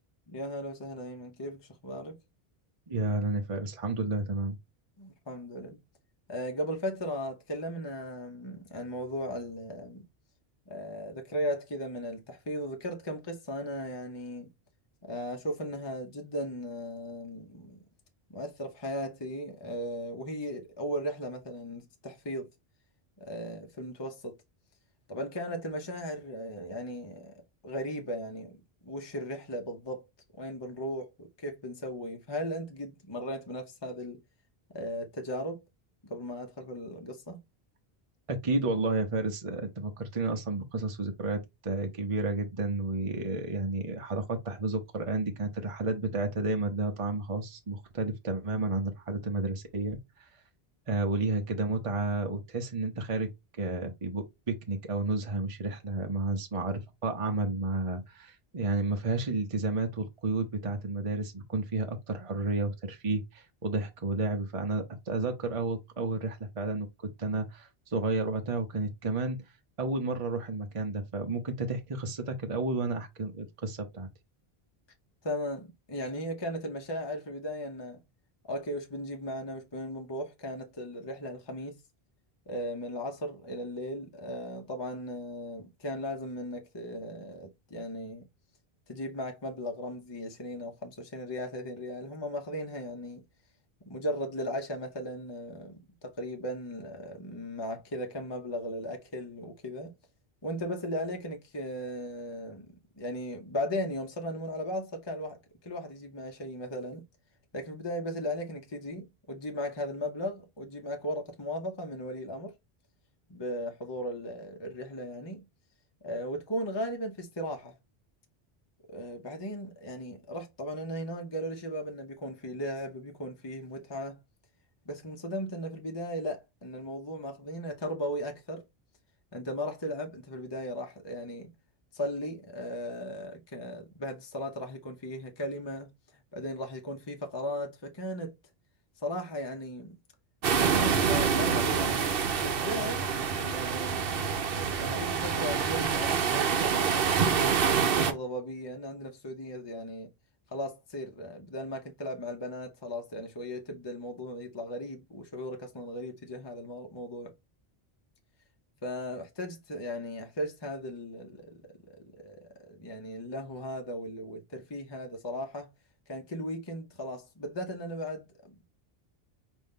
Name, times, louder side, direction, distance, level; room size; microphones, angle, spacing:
voice 1, 0.3-2.2 5.0-5.8 6.3-10.0 10.7-14.5 15.0-17.8 18.3-22.5 23.2-24.4 25.1-27.3 27.6-28.6 28.8-30.1 30.4-34.2 34.7-35.6 36.0-37.4 75.2-78.0 78.5-81.8 82.5-88.2 88.9-93.2 93.9-99.9 100.4-107.0 107.5-112.5 113.3-115.4 116.0-117.8 118.9-124.2 124.9-128.6 129.3-131.5 131.9-135.9 136.3-138.3 139.0-140.0 140.5-143.0 143.3-144.0 144.8-147.6 148.0-150.1 150.5-157.3 158.8-161.6 161.9-165.7 166.1-168.6, equal, 30° left, 0.8 m, -37 dB
voice 2, 2.9-4.6 38.3-50.3 50.9-53.3 53.6-66.9 67.2-69.4 69.8-74.1, right 3 dB, 35° right, 0.8 m, -31 dB
sound 1, 140.4-148.1, right 6 dB, 65° right, 0.9 m, -27 dB
5.3 x 2.6 x 3.6 m
omnidirectional pair, 1.0 m